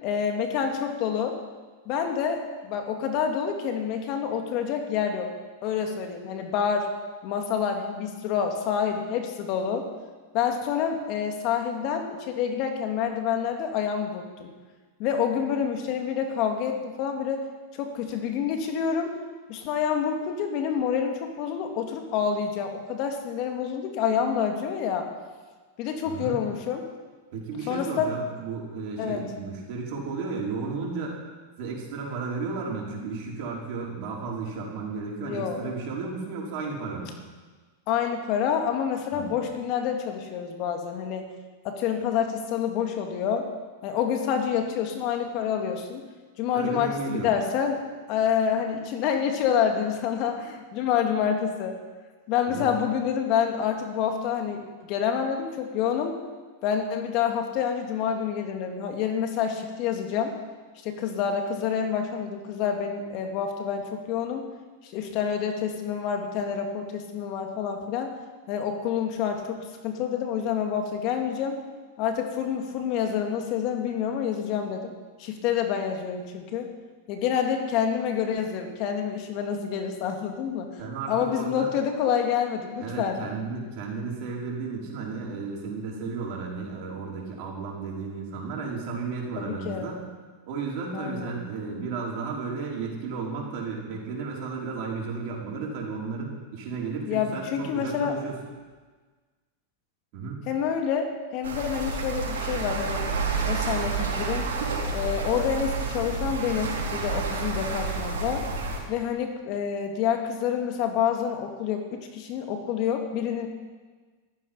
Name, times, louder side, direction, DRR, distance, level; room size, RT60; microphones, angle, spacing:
voice 1, 0.0-1.4 1.9-5.3 5.6-6.9 7.2-9.9 10.3-14.5 15.0-17.5 17.7-19.2 19.5-25.1 25.8-26.9 27.7-28.1 29.0-29.2 35.2-35.7 37.9-41.3 41.6-43.5 43.8-46.0 46.4-47.8 48.1-51.8 52.3-56.2 56.6-60.4 60.8-64.4 64.8-68.1 68.5-71.6 72.0-74.9 75.2-76.7 77.1-80.7 81.1-83.2 89.4-89.9 90.9-91.4 97.1-98.2 100.5-103.1 103.4-104.5 104.9-108.5 108.9-113.5, left 7 dB, 50° left, 4 dB, 2.2 m, -28 dB
voice 2, 26.0-26.4 27.3-31.1 31.6-37.1 39.1-39.3 46.5-47.3 52.5-52.7 80.8-81.7 82.8-90.0 90.5-98.4 100.1-100.4, right 4 dB, 55° right, -3 dB, 5.0 m, -33 dB
sound 1, 101.4-108.8, right 4 dB, 85° right, 4.3 m, -29 dB
14.0 x 13.5 x 5.7 m, 1.4 s
hypercardioid pair, 110°, 0 cm